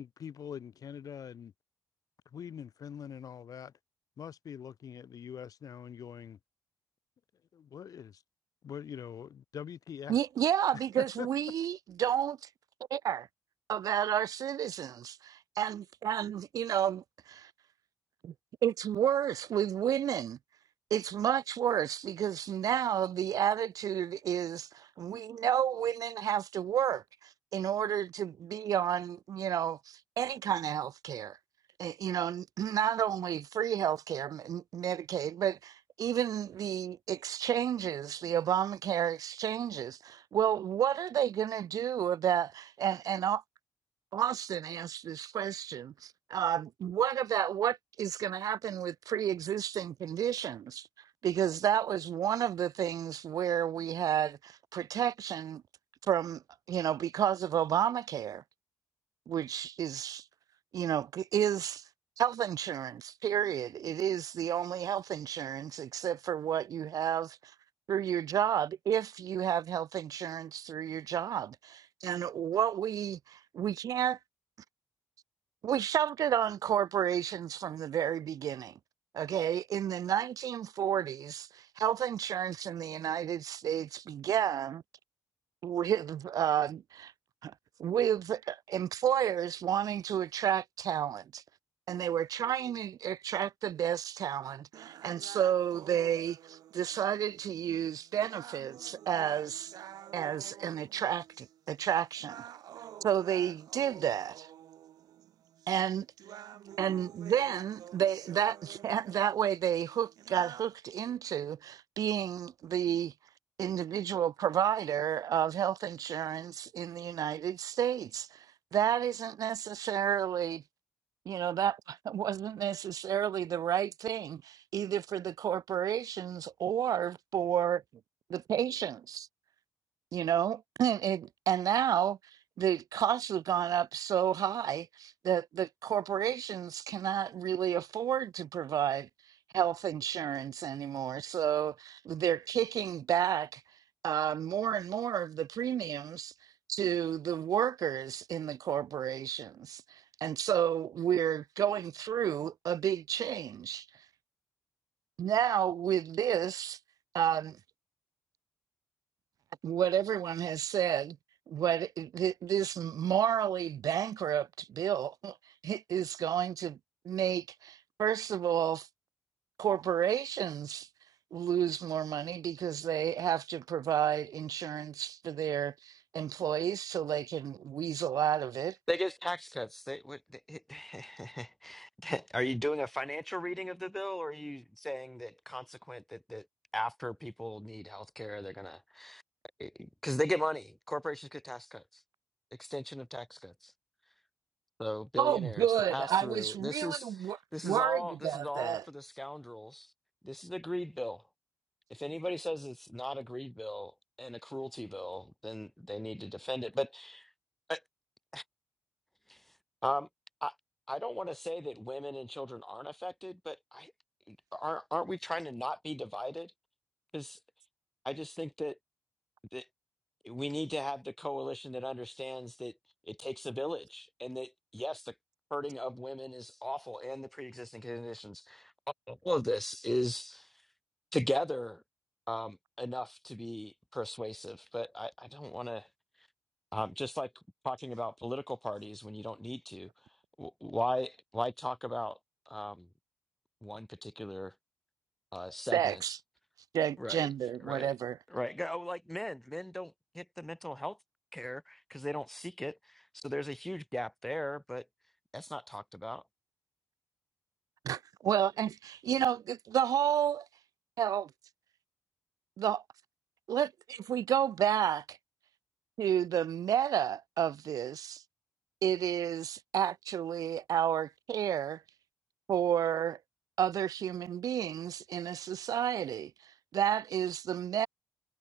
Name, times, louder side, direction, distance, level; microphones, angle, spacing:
voice 1, 0.0-1.5 2.3-3.7 4.2-6.4 7.5-8.2 8.6-10.2 10.7-11.3, left 8 dB, 65° left, 1.7 m, -44 dB
voice 2, 10.1-12.4 12.9-13.3 13.7-17.5 18.2-18.3 18.6-20.4 20.9-27.0 27.5-31.4 31.8-43.4 44.1-50.9 51.2-55.6 56.1-56.4 56.7-58.4 59.3-60.2 60.7-61.8 62.2-67.4 67.9-74.2 75.6-78.7 79.1-84.8 85.6-87.1 87.4-87.5 87.8-91.4 91.9-99.7 100.1-102.4 103.0-104.5 105.7-106.1 106.8-113.1 113.6-118.4 118.7-120.6 121.3-127.8 128.3-129.3 130.1-132.2 132.6-139.1 139.5-143.6 144.0-146.3 146.7-153.9 155.2-156.8 157.1-157.6 159.6-161.2 161.5-165.4 165.6-166.8 167.1-168.9 169.6-170.9 171.3-178.8 195.2-197.4 197.6-198.8 245.7-246.2 246.7-248.2 257.8-260.5 261.0-261.3 262.6-262.8 263.5-265.2 266.0-268.2 268.8-271.8 272.5-273.2 273.6-276.3 276.7-277.9, right 10 dB, 70° right, 0.4 m, -31 dB
sound 1, 94.7-110.7, right 11 dB, 85° right, 3.7 m, -51 dB
voice 3, 178.9-186.5 186.7-189.2 189.6-192.0 192.6-193.7 194.8-195.6 195.9-199.9 200.2-201.2 201.9-207.3 207.7-207.8 208.3-208.4 209.3-209.4 209.8-210.1 210.4-210.6 210.9-213.9 214.3-216.5 217.1-217.4 218.0-218.8 219.5-219.7 220.2-222.7 223.1-225.1 225.5-228.7 229.1-230.5 231.1-231.8 232.3-235.9 236.7-237.3 237.6-239.9 240.4-242.2 242.5-242.9 243.6-244.5 245.3-246.0 247.0-247.3 247.6-247.9 248.3-251.0 251.3-254.9 255.3-256.2, equal, 5° left, 1.9 m, -37 dB
cardioid pair, 65°, 6 cm